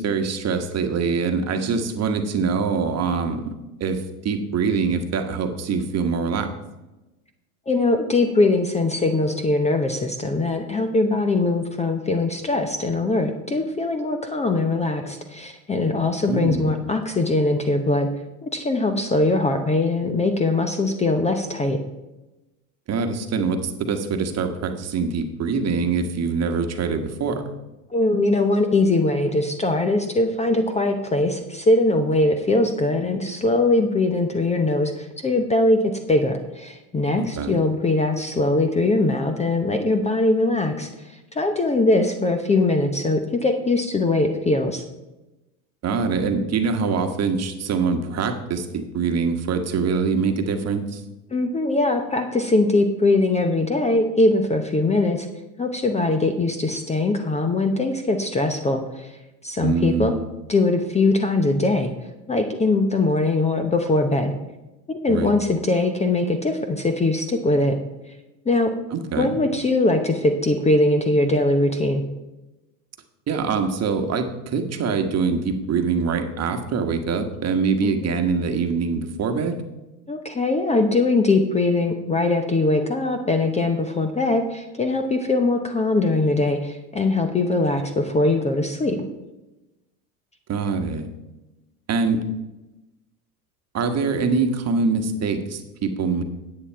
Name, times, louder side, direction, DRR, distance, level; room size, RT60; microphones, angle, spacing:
voice 1, 0.0-3.5 3.8-6.5 16.3-16.7 22.9-27.4 37.2-37.6 45.8-51.0 59.6-60.2 65.1-65.3 68.9-69.4 73.3-79.5 90.5-91.1 91.9-92.2 93.7-96.2, right 5 dB, 35° right, 7 dB, 1.4 m, -24 dB
voice 2, 7.7-18.1 18.4-21.8 27.9-44.8 51.3-55.3 55.6-59.1 59.4-60.1 60.5-61.9 62.3-64.3 64.9-67.7 68.5-68.7 69.2-72.0 77.8-78.1 80.1-89.0, left 2 dB, 15° left, 6 dB, 0.8 m, -21 dB
9.8 x 8.7 x 4.6 m, 1.0 s
hypercardioid pair, 100°, 45 cm